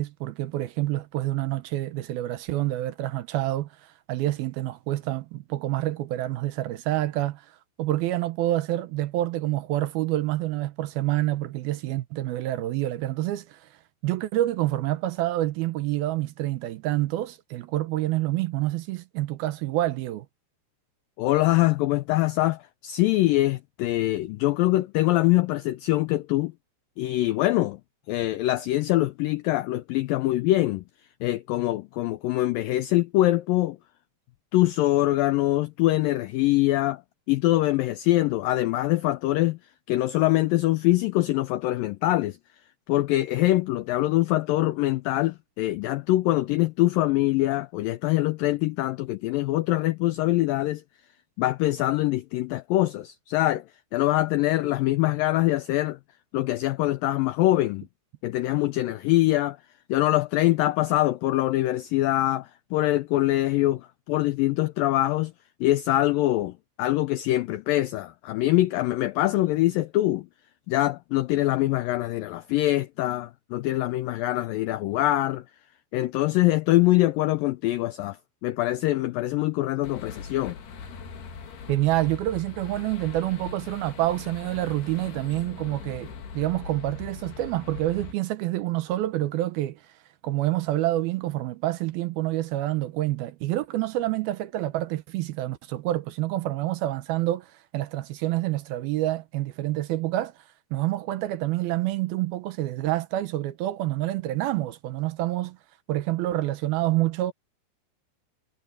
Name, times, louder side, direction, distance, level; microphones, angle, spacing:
voice 1, 0.0-13.6 14.0-20.3 81.7-86.1 86.3-89.8 90.2-100.3 100.7-105.6 105.9-107.3, right 15 dB, 75° right, 2.5 m, -27 dB
voice 2, 21.2-26.5 27.0-27.8 28.1-30.8 31.2-33.8 34.5-37.0 37.3-39.6 39.9-42.4 42.9-50.8 51.4-53.7 53.9-56.0 56.3-57.9 58.2-59.6 59.9-65.3 65.6-70.3 70.7-75.4 75.9-78.2 78.4-80.6, left 16 dB, 90° left, 1.9 m, -24 dB
sound 1, 79.8-88.1, left 6 dB, 70° left, 4.8 m, -41 dB
omnidirectional pair, 4.8 m